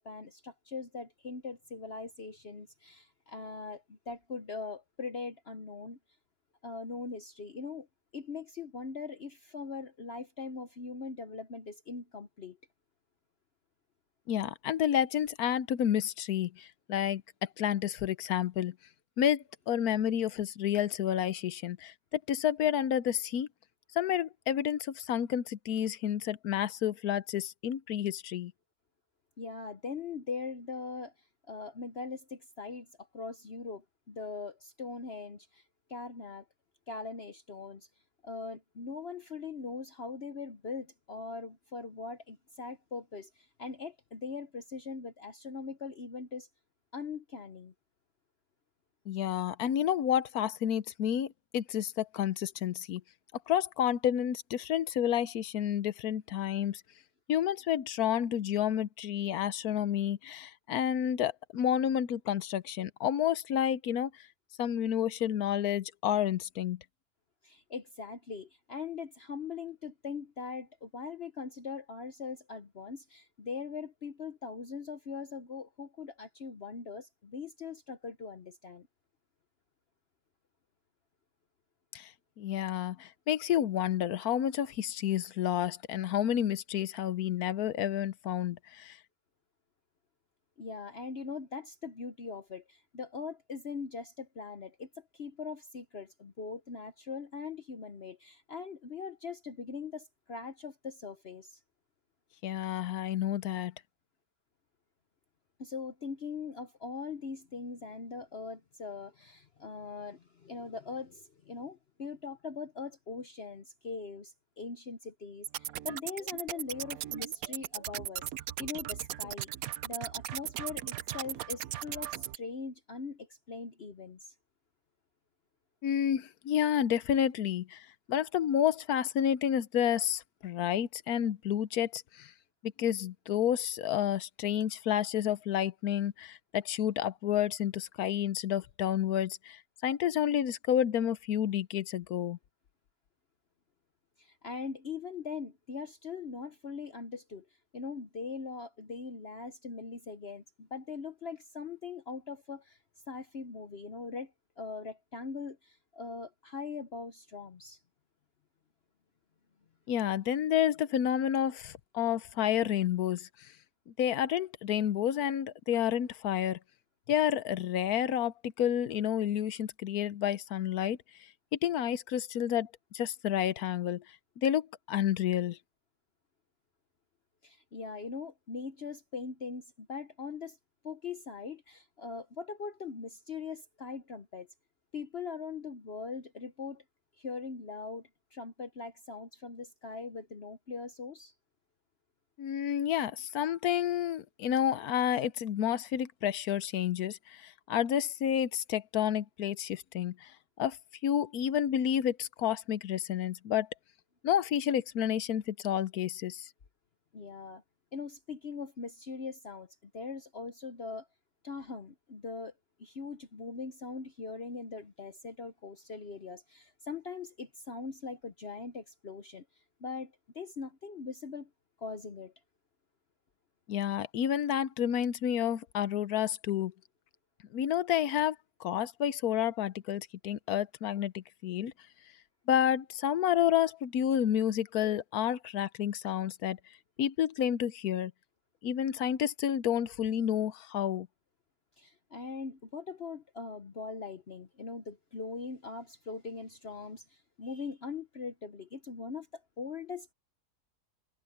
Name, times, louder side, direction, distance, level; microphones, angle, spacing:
voice 1, 0.0-6.0 6.6-7.9 8.1-12.6 29.4-31.1 31.5-35.6 35.9-36.5 36.9-37.9 38.2-46.5 46.9-47.7 67.4-78.9 90.6-101.6 105.6-118.3 118.6-119.5 119.8-124.3 144.2-147.4 147.7-152.8 153.1-157.8 177.4-180.6 180.8-184.5 184.9-186.8 187.2-188.0 188.3-191.3 207.1-207.6 207.9-211.1 211.4-212.5 212.8-219.5 219.8-221.5 221.8-222.3 241.8-250.1, left 5 dB, 50° left, 1.1 m, -41 dB
voice 2, 14.3-17.2 17.6-18.7 19.2-23.5 23.9-28.5 49.1-53.0 53.5-56.8 57.3-64.1 64.6-66.8 81.9-82.1 82.4-89.0 102.4-103.7 125.8-132.3 132.6-142.4 159.9-163.5 163.9-166.6 167.1-171.0 171.5-172.7 172.9-174.0 174.4-175.6 192.4-200.3 200.6-200.8 201.0-203.7 204.2-206.5 223.7-226.7 227.5-231.7 232.5-236.6 237.0-238.1 238.6-241.1, left 10 dB, 80° left, 1.3 m, -30 dB
sound 1, 115.4-122.4, right 12 dB, 75° right, 1.1 m, -38 dB
omnidirectional pair, 1.6 m